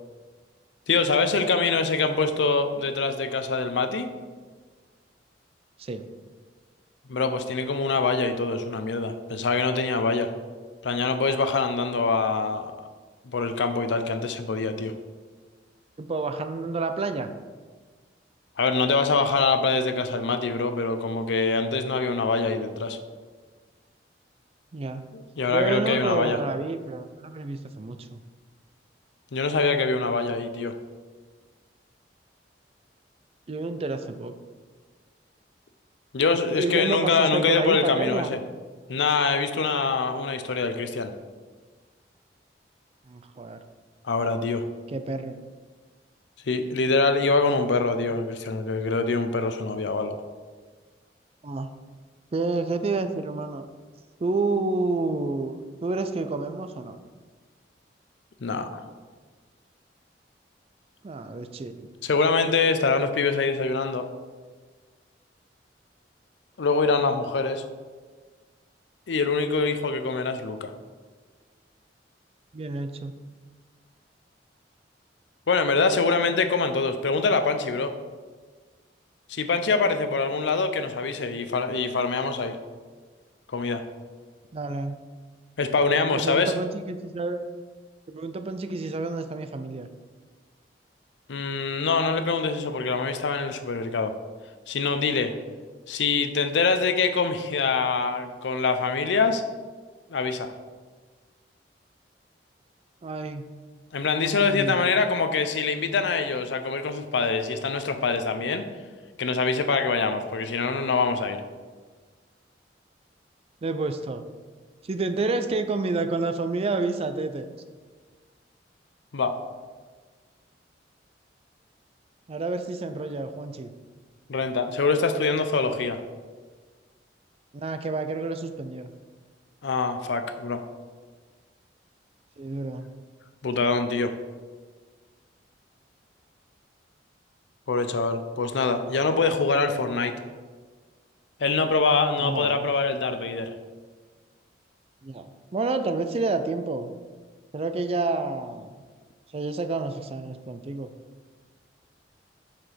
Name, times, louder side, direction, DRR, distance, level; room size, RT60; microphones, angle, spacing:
voice 1, 0.9-4.1 7.1-10.3 10.8-12.7 13.3-14.9 18.6-23.0 25.1-26.4 29.3-30.7 36.1-38.4 38.9-41.1 44.0-44.6 46.5-50.2 58.4-58.7 62.0-64.1 66.6-67.6 69.1-70.7 75.5-77.9 79.3-82.6 83.5-83.8 85.6-86.5 91.3-94.1 94.7-95.3 95.9-99.4 100.1-100.5 103.9-108.6 109.2-111.4 119.1-119.3 124.3-126.0 129.6-130.6 133.4-134.1 137.7-140.1 141.4-143.5, left 4 dB, 85° left, 9 dB, 0.5 m, -24 dB
voice 2, 16.0-17.3 24.7-25.1 25.5-28.2 33.5-34.3 36.5-38.3 43.1-43.6 44.9-45.4 51.4-51.7 52.3-53.7 54.2-57.0 61.0-61.9 72.5-73.2 84.5-85.0 86.1-87.4 88.1-89.9 103.0-103.6 104.2-104.9 113.6-114.2 114.8-117.5 122.3-123.7 127.5-128.9 132.4-132.9 142.2-142.7 145.0-146.9 147.5-148.7 149.3-150.9, right 3 dB, 35° right, 9 dB, 0.4 m, -29 dB
7.1 x 5.8 x 3.3 m, 1.4 s
head